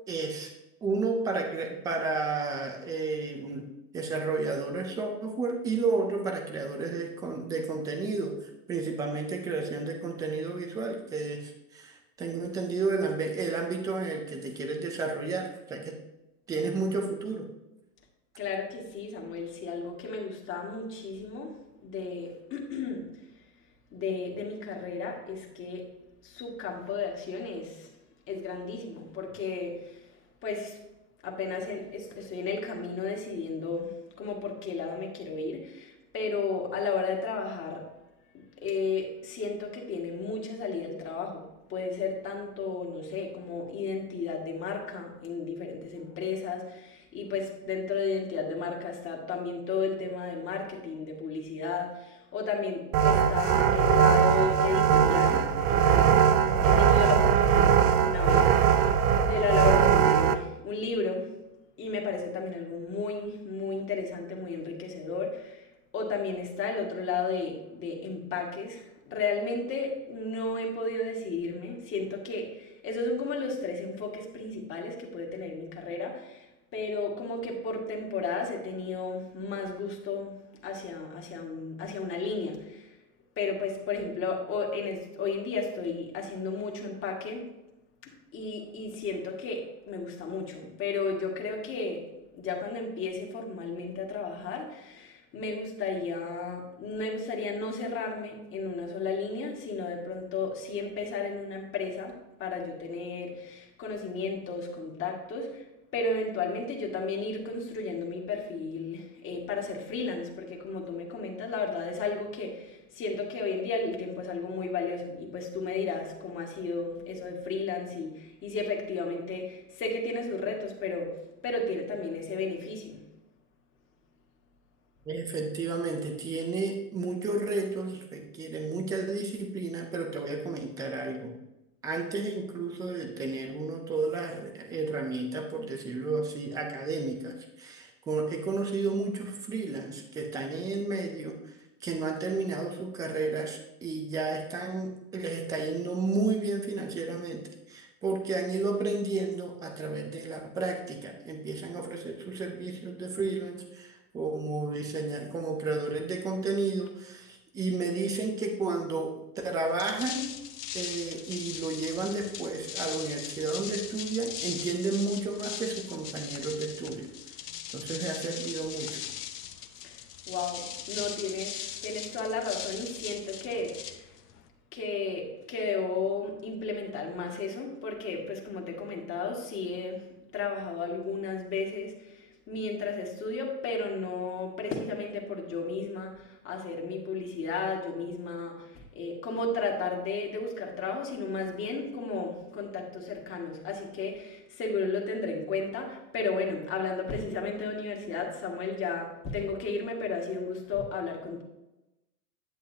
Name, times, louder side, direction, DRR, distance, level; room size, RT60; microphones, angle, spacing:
voice 1, 0.1-0.5 0.8-3.7 3.9-16.0 16.5-17.5 125.1-131.3 131.8-141.5 141.8-160.3 160.7-167.4 167.7-169.1, right 3 dB, 10° right, 4 dB, 0.4 m, -32 dB
voice 2, 18.4-21.5 21.8-23.0 23.9-25.8 26.2-27.9 28.3-30.1 30.4-30.8 31.2-37.8 38.6-41.4 41.7-61.3 61.8-83.0 83.4-87.4 88.0-92.0 92.3-102.1 102.4-105.7 105.9-121.2 121.4-123.0 169.8-170.0 170.3-174.1 174.7-180.1 180.3-201.4, left 4 dB, 25° left, 0 dB, 1.8 m, -33 dB
sound 1, 52.9-60.3, right 8 dB, 65° right, 0.8 m, -21 dB
sound 2, 159.7-174.5, left 11 dB, 70° left, 1.0 m, -40 dB
10.5 x 8.1 x 2.7 m, 0.96 s
hypercardioid pair, 140°, 49 cm